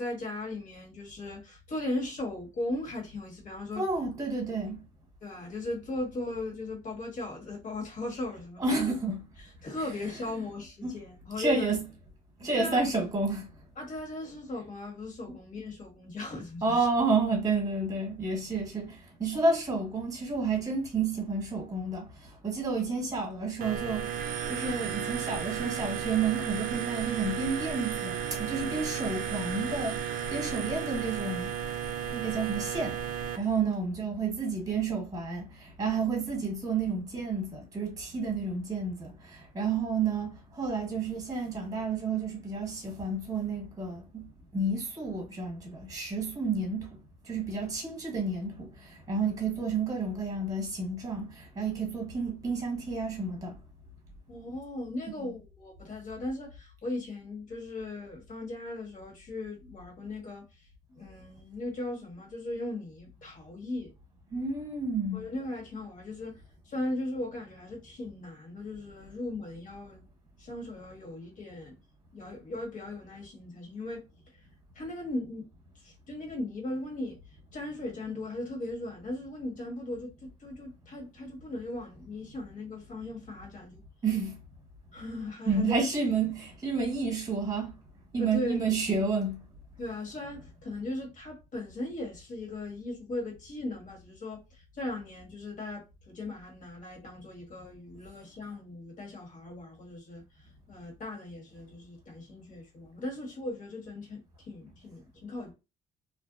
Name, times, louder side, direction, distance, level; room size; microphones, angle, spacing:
voice 1, 0.0-3.8 5.2-8.8 9.4-11.7 12.4-12.8 13.8-16.9 33.6-33.8 54.3-60.4 60.9-63.9 65.1-70.0 70.4-71.7 72.1-74.0 74.7-75.4 75.8-77.2 77.5-83.8 84.9-85.7 88.2-88.6 89.8-100.2 100.7-104.2 104.5-105.5, left 2 dB, 50° left, 1.4 m, -38 dB
voice 2, 3.7-4.8 8.6-9.2 10.3-10.4 10.8-11.0 11.4-11.8 12.4-13.5 16.6-24.1 24.5-30.0 30.3-31.5 32.1-33.0 33.4-44.3 44.5-46.9 47.2-53.5 55.2-55.3 64.3-65.3 84.0-84.4 85.5-87.7 88.1-89.4, right 4 dB, 20° right, 1.1 m, -30 dB
sound 1, 23.6-33.4, right 8 dB, 55° right, 0.4 m, -34 dB
2.5 x 2.0 x 2.4 m
cardioid pair, 110°, 17 cm